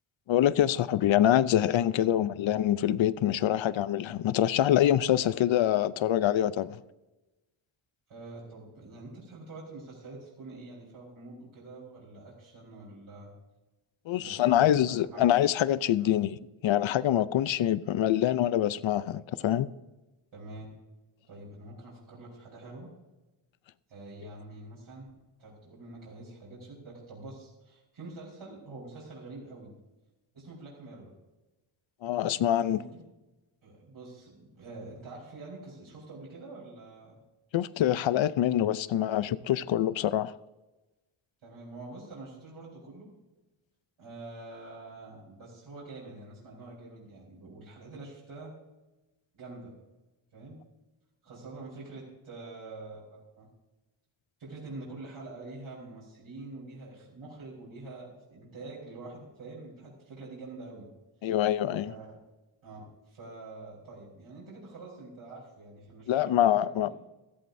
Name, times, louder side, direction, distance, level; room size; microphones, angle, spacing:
voice 1, 0.3-6.8 14.1-16.4 16.6-19.7 32.0-32.8 37.5-40.3 61.2-61.9 66.1-67.0, left 11 dB, 65° left, 0.6 m, -25 dB
voice 2, 8.1-13.3 14.1-14.7 15.1-15.2 16.0-16.1 20.3-20.7 21.3-22.9 23.9-25.1 25.4-29.7 30.3-31.1 32.7-33.0 33.6-37.2 41.4-43.1 44.0-48.5 49.3-49.7 50.3-50.6 51.2-53.5 54.4-60.8 61.7-62.2 62.6-67.0, right 2 dB, 65° right, 4.6 m, -46 dB
16.5 x 14.0 x 2.7 m
wide cardioid pair, 135°, 50 cm